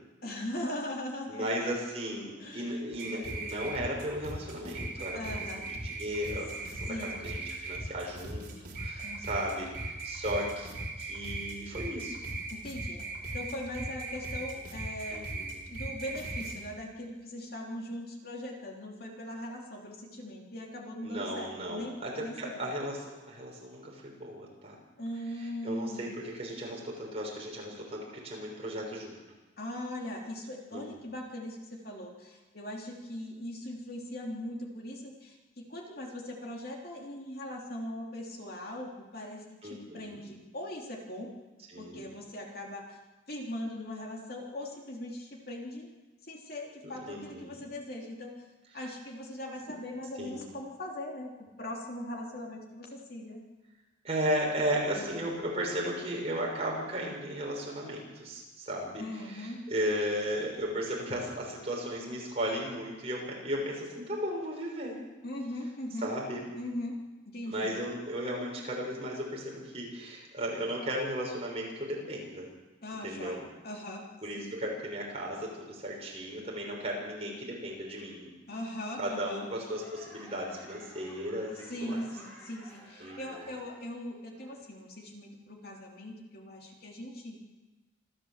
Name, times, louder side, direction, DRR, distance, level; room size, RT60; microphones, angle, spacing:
voice 1, 0.2-1.4 2.4-2.8 5.1-5.7 6.9-7.2 9.0-9.5 12.5-13.0 13.3-15.2 15.7-22.5 25.0-26.1 29.6-41.3 41.8-43.0 43.3-45.9 46.2-48.3 48.7-53.4 59.0-59.6 65.2-66.1 66.5-66.9 67.2-67.8 72.8-74.5 78.5-79.5 81.7-87.5, left 1 dB, 50° left, -1 dB, 3.3 m, -40 dB
voice 2, 1.3-5.2 5.6-10.7 11.0-12.2 15.1-15.6 21.0-24.8 25.4-29.2 30.7-30.8 39.6-40.2 41.7-42.0 46.8-47.6 48.8-48.9 50.2-50.4 54.0-65.0 66.0-66.4 67.5-72.5 73.0-73.4 74.2-78.3 79.0-82.0 83.0-83.5, equal, 30° right, -2 dB, 6.3 m, -35 dB
sound 1, 2.9-16.5, right 2 dB, 50° right, 5.2 m, -38 dB
Laughter / Clapping / Crowd, 79.2-84.0 84.3-84.9 85.4-85.5, right 1 dB, 5° left, 7.8 m, -53 dB
26.5 x 13.0 x 7.4 m, 1.2 s
head